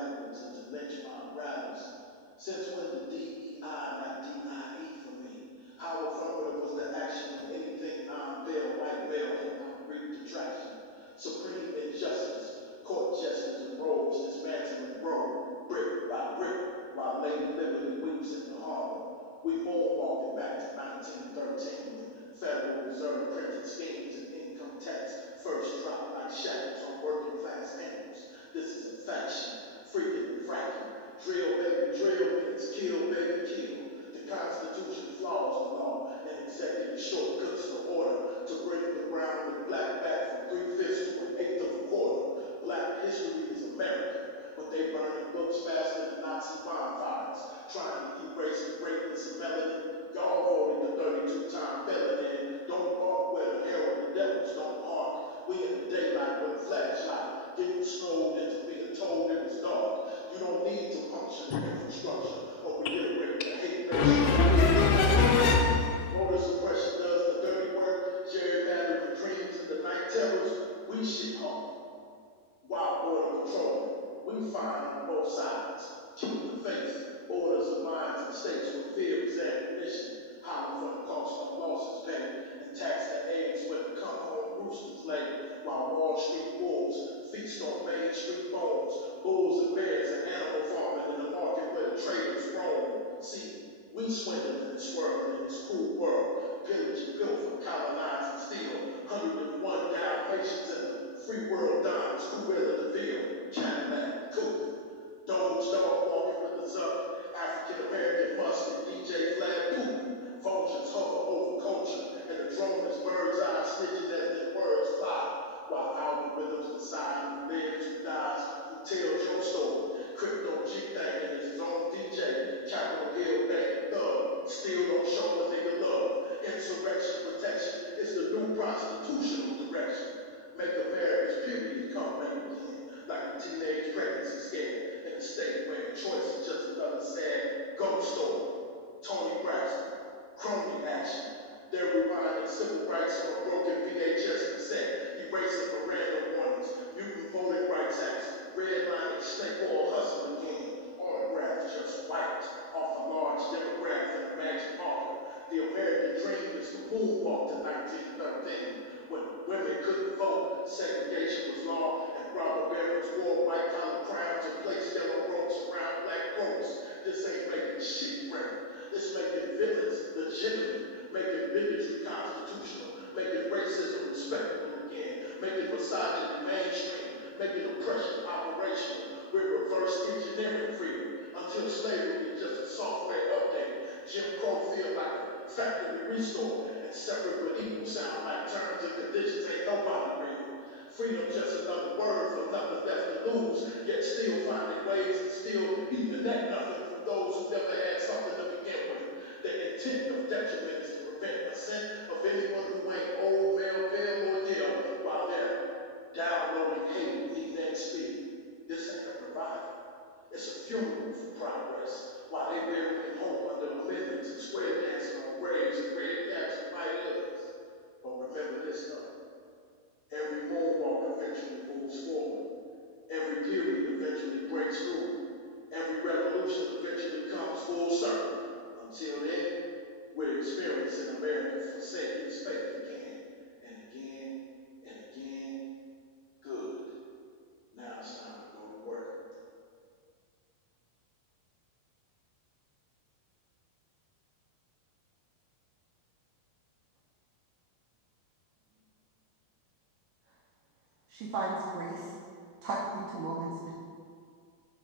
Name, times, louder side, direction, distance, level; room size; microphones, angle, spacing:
voice 1, 0.0-1.9 2.4-5.4 5.6-15.3 15.7-16.6 16.9-19.0 19.4-49.8 50.1-64.6 64.9-65.0 65.7-65.8 66.1-71.7 72.6-73.9 74.2-75.9 76.2-77.0 77.3-80.1 80.4-92.9 93.2-93.5 93.9-103.3 103.5-104.7 105.3-137.5 137.8-138.4 139.0-139.7 140.4-141.3 141.7-205.6 206.1-208.1 208.7-209.6 210.3-217.5 218.0-219.1 220.1-222.4 223.1-225.1 225.7-228.3 228.7-229.6 230.1-233.2 233.6-234.3 234.8-235.5 236.4-236.8 237.7-239.1, left 1 dB, 65° left, 1.9 m, -33 dB
voice 2, 63.9-66.1, left 4 dB, 80° left, 2.5 m, -23 dB
voice 3, 251.1-252.1 252.6-253.7, right 2 dB, 90° right, 1.9 m, -35 dB
5.6 x 4.1 x 4.9 m
omnidirectional pair, 4.7 m